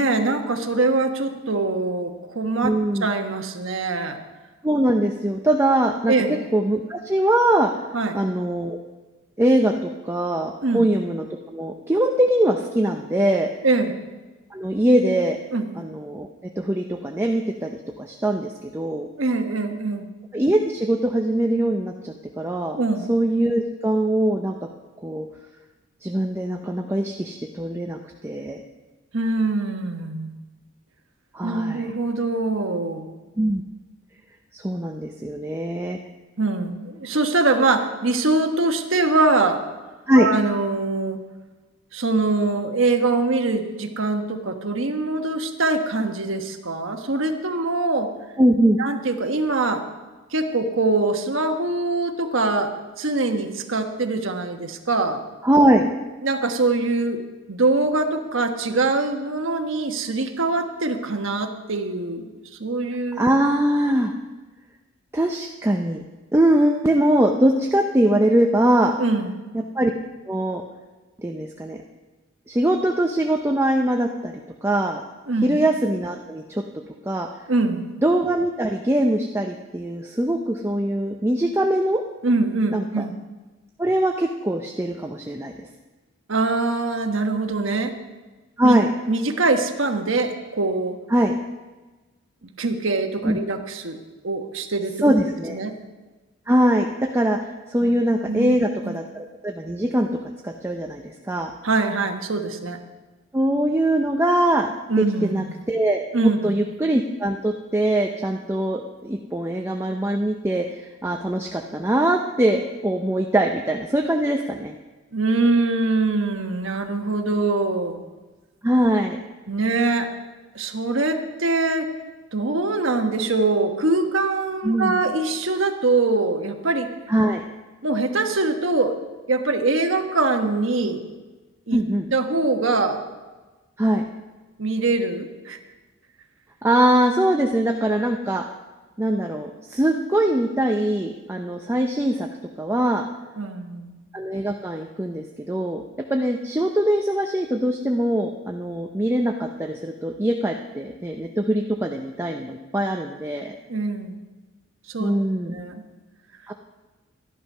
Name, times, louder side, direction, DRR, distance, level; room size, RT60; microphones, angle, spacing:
voice 1, 0.0-2.7 3.0-4.2 6.1-6.3 7.9-8.2 10.6-10.8 13.6-13.9 15.5-15.6 19.2-20.1 22.7-23.1 29.1-30.3 31.4-33.1 36.4-39.6 40.1-41.2 41.9-48.1 48.8-49.8 50.3-52.7 53.0-55.2 56.2-57.2 57.5-63.3 69.0-69.4 75.3-75.6 77.5-77.9 82.2-83.1 86.3-87.9 88.6-88.8 89.1-91.0 92.4-94.9 95.5-95.7 97.8-97.9 98.2-98.5 98.8-99.0 101.6-102.8 104.9-105.3 106.1-106.5 115.1-118.0 119.5-120.1 120.5-121.9 122.3-126.9 127.8-128.9 129.3-131.0 131.7-131.8 132.1-133.0 134.6-135.6 143.4-144.0 153.7-154.1 154.9-155.1 155.4-155.8, right 3 dB, 65° right, 5 dB, 1.2 m, -23 dB
voice 2, 2.6-3.1 4.6-6.1 6.5-7.7 8.1-8.8 9.4-13.5 14.5-15.4 15.7-16.3 16.6-19.1 20.3-22.8 23.1-24.5 25.0-25.3 26.0-28.6 31.3-31.9 33.4-33.6 34.5-36.0 40.1-40.3 48.4-48.8 55.4-55.9 63.2-64.1 65.1-66.0 66.3-68.9 69.5-69.9 70.3-70.6 71.2-71.8 72.5-74.3 74.6-75.0 75.4-76.6 77.0-77.3 78.0-82.0 82.7-83.0 83.8-85.7 88.6-88.9 91.1-91.3 93.2-93.4 95.0-95.6 96.5-96.9 97.1-100.1 100.4-101.5 103.3-104.7 105.0-114.7 118.6-119.2 124.6-124.9 127.1-127.4 131.7-132.1 133.8-134.0 136.6-138.4 139.0-142.3 142.6-143.0 144.1-145.8 146.1-153.6 155.0-155.6 156.5-156.6, right 1 dB, 10° right, 2 dB, 0.6 m, -22 dB
13.5 x 11.0 x 5.5 m, 1.2 s
head